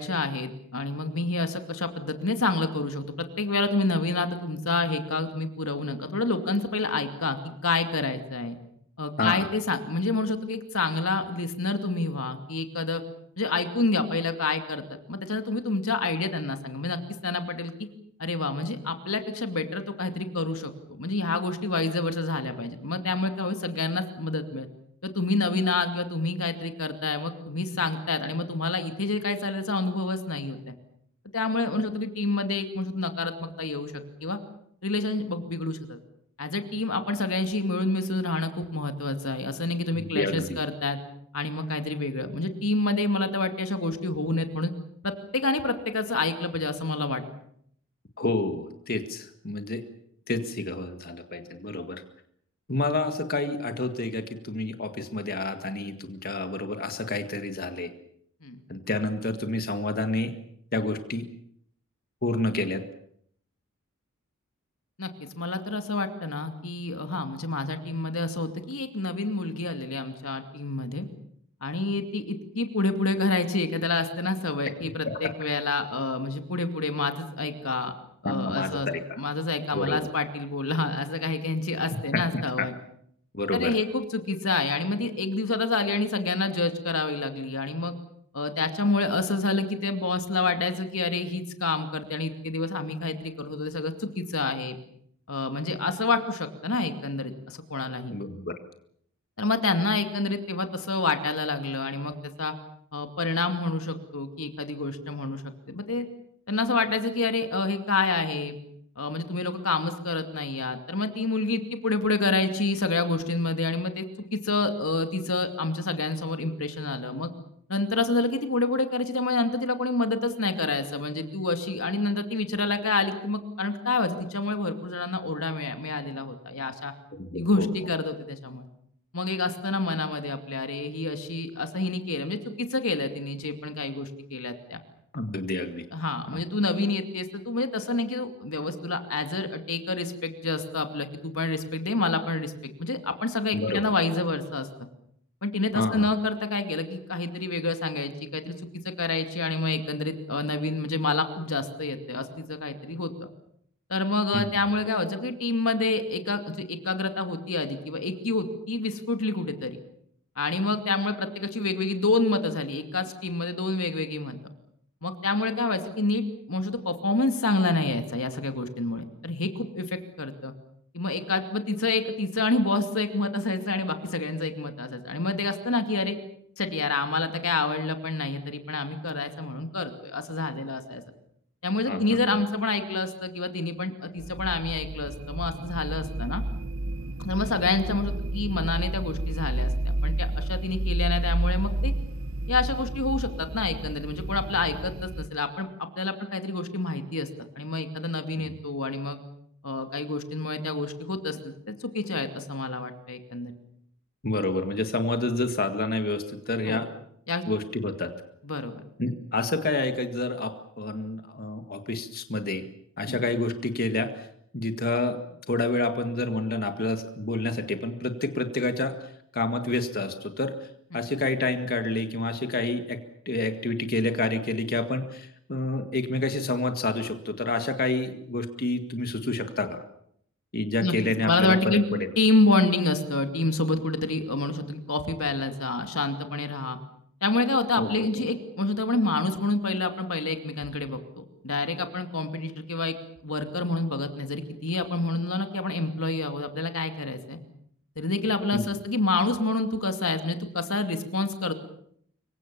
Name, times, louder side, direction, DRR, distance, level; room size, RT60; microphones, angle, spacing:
voice 1, 0.0-8.6 9.0-13.0 13.4-14.8 15.1-17.7 18.2-24.7 25.0-30.6 31.3-34.4 34.8-36.0 36.4-41.0 41.3-44.7 45.0-47.2 58.4-58.6 65.0-71.1 71.6-77.9 78.2-78.9 79.2-82.7 83.5-87.9 88.3-94.8 95.3-98.1 99.4-102.5 102.9-106.1 106.5-108.6 109.0-114.1 114.3-117.3 117.7-126.9 127.4-128.7 129.1-134.8 135.9-144.7 145.4-148.5 148.8-153.1 153.9-159.8 160.4-164.4 165.0-170.5 170.9-176.1 176.6-181.0 181.6-186.4 187.2-191.9 192.5-197.3 197.6-199.2 199.6-203.5 206.7-206.9 207.3-207.5 208.4-208.8 213.1-213.2 230.8-230.9 231.2-231.8 232.2-236.8 237.2-243.0 243.2-247.4 248.0-251.5, left 3 dB, 90° left, 8 dB, 2.6 m, -28 dB
voice 2, 9.2-9.5 40.1-40.6 48.2-49.8 50.3-52.0 52.7-57.9 58.7-60.4 60.7-61.3 62.2-62.8 75.1-75.3 78.2-79.0 79.7-80.1 82.1-82.7 83.3-83.7 98.1-98.5 127.2-127.7 135.1-135.9 136.3-136.4 143.5-143.8 145.7-146.1 154.3-154.4 181.8-182.4 204.2-206.9 207.5-208.1 209.0-212.6 213.0-214.3 214.5-215.2 215.5-220.5 220.9-223.0 223.3-229.8 230.5-232.1 237.8-238.1 248.5-248.7, left 2 dB, 45° left, 8 dB, 1.9 m, -29 dB
sound 1, 184.2-195.2, right 1 dB, 80° right, 1.1 m, -30 dB
26.0 x 23.5 x 7.0 m, 0.66 s
head